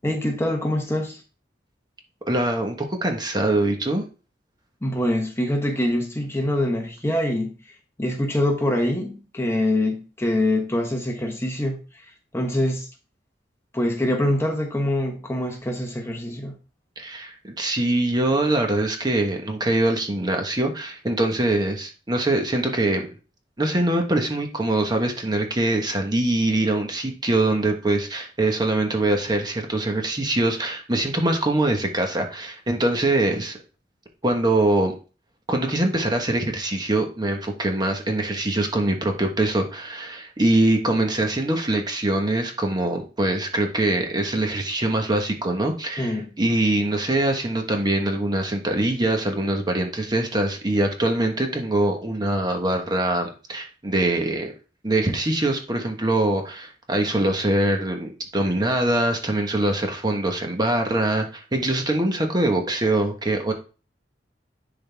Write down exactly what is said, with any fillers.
Hey, ¿qué tal? ¿Cómo estás? Hola, un poco cansado, ¿y tú? Pues fíjate que yo estoy lleno de energía y, y he escuchado por ahí que, que tú haces ejercicio. Entonces, pues quería preguntarte cómo, cómo es que haces ejercicio. Sí, yo la verdad es que nunca he ido al gimnasio, entonces, no sé, siento que, no sé, no me parece muy cómodo, ¿sabes? Tener que salir, ir a un sitio donde pues eh, solamente voy a hacer ciertos ejercicios, me siento más cómodo desde casa. Entonces, cuando, cuando quise empezar a hacer ejercicio, me enfoqué más en ejercicios con mi propio peso. Y comencé haciendo flexiones como, pues creo que es el ejercicio más básico, ¿no? Mm, Y no sé, haciendo también algunas sentadillas, algunas variantes de estas. Y actualmente tengo una barra de, de ejercicios, por ejemplo, ahí suelo hacer dominadas, también suelo hacer fondos en barra. E incluso tengo un saco de boxeo que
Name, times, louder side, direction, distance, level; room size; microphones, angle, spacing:
voice 1, 0.0-1.2 4.8-7.5 8.0-11.8 12.3-12.9 13.7-16.5 46.0-46.3, left 1 dB, 15° left, 1.0 m, -24 dB
voice 2, 2.3-4.0 17.0-23.1 23.6-33.6 34.2-34.9 35.5-54.5 54.8-63.5, right 1 dB, 25° right, 1.3 m, -23 dB
10.5 x 4.0 x 3.5 m
head